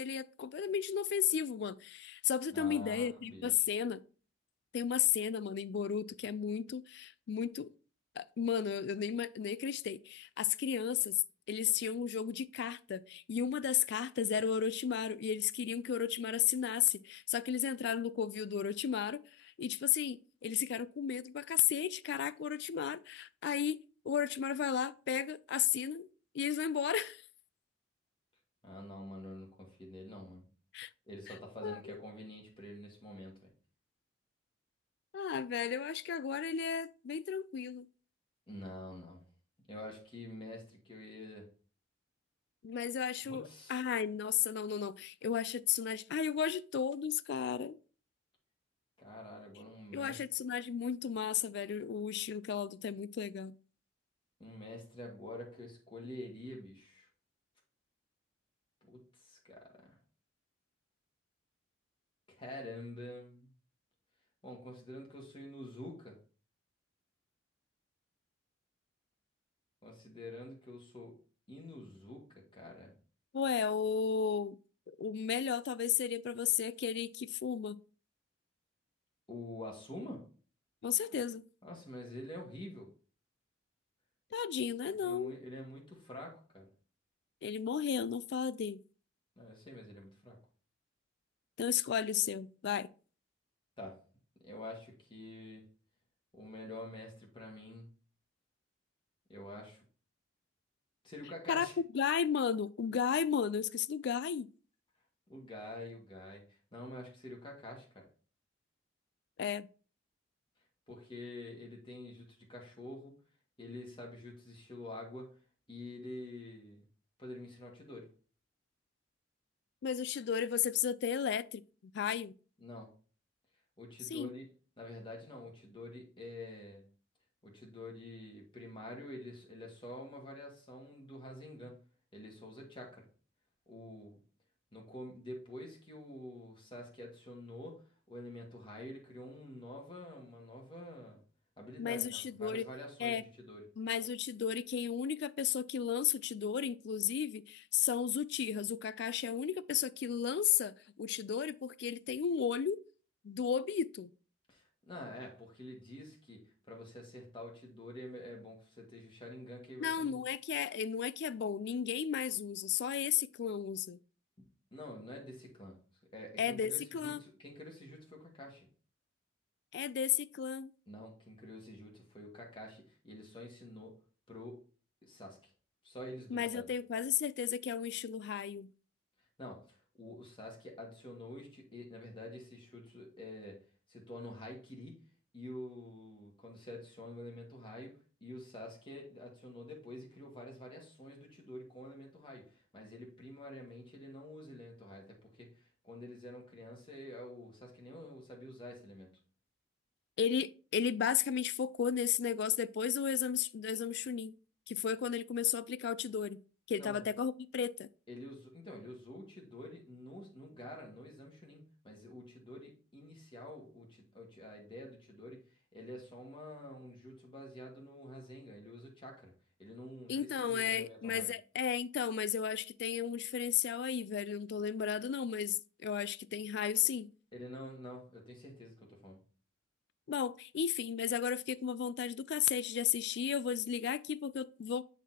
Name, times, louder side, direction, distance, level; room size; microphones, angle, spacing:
voice 1, 0.0-4.0 4.7-7.7 8.2-11.2 11.5-26.1 26.3-27.2 30.7-30.9 31.6-32.0 35.1-37.9 42.6-47.8 49.9-53.6 73.3-74.6 74.9-77.8 80.8-81.5 84.3-85.3 87.4-88.8 91.6-92.9 101.5-101.7 101.9-104.5 109.4-109.7 119.8-122.3 124.1-124.3 141.8-142.7 143.0-143.2 143.8-152.8 153.2-154.1 159.8-164.0 166.4-167.2 169.7-170.7 176.3-178.7 200.2-204.3 204.7-206.4 206.7-207.9 220.1-227.1 230.1-234.8, left 8 dB, 65° left, 0.3 m, -34 dB
voice 2, 2.5-3.7 28.6-30.5 31.1-33.5 38.5-39.2 39.7-41.5 43.2-43.8 49.0-50.2 54.4-57.1 58.9-60.0 62.3-63.5 64.4-66.2 69.8-71.2 71.5-72.9 79.3-80.2 81.6-82.9 85.0-86.7 89.4-90.4 93.8-94.0 94.4-95.7 96.3-97.9 99.3-99.8 101.0-101.8 105.3-108.1 110.9-113.1 113.6-115.3 115.7-116.8 117.2-118.1 122.6-122.9 123.8-124.5 124.8-126.8 127.4-131.8 132.1-133.1 133.7-134.2 134.7-141.2 141.6-143.6 154.5-160.2 164.4-164.5 164.7-165.8 166.1-168.7 170.9-174.0 174.3-174.6 175.0-175.4 175.8-176.7 179.4-183.6 183.9-185.0 185.3-199.1 206.8-207.1 208.1-215.4 215.7-219.3 219.6-221.3 227.3-229.2, left 1 dB, 30° left, 1.9 m, -48 dB
10.0 x 4.1 x 2.8 m
head